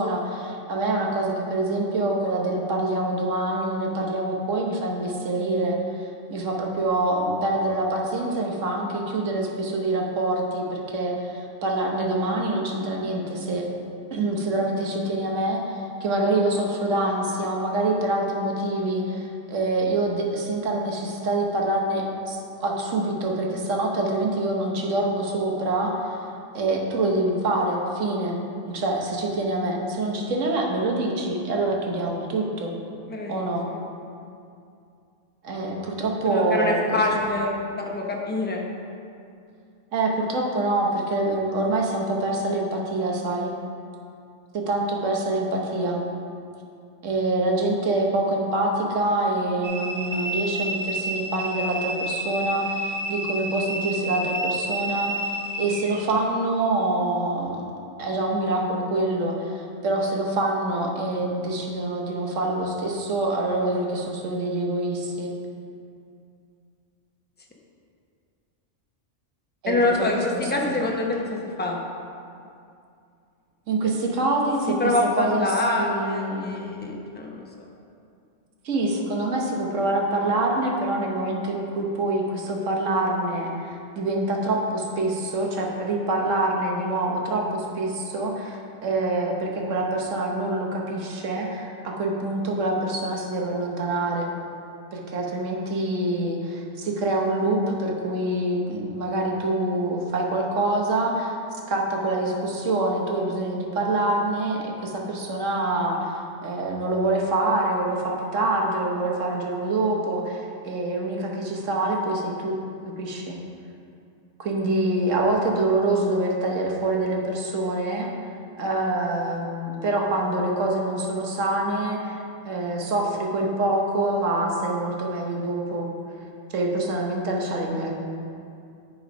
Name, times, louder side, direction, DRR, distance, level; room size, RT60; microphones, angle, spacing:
voice 1, 0.0-6.0 6.3-13.6 14.1-26.2 26.5-28.4 28.7-32.7 33.3-33.6 35.4-37.2 39.9-43.5 44.5-46.0 47.0-57.6 58.0-65.3 69.6-70.5 73.7-75.5 75.8-76.7 78.6-94.3 94.9-101.3 101.7-106.1 106.4-112.6 113.0-113.4 114.4-118.1 118.6-125.9 126.5-128.0, right 2 dB, 80° right, 0 dB, 1.4 m, -25 dB
voice 2, 33.1-33.4 36.2-38.6 69.7-71.8 73.8-73.9 74.8-77.4, left 2 dB, 10° left, -1 dB, 0.6 m, -25 dB
sound 1, 49.6-56.1, right 1 dB, 40° right, 0.8 m, -30 dB
9.9 x 3.9 x 5.1 m, 2.5 s
omnidirectional pair, 1.3 m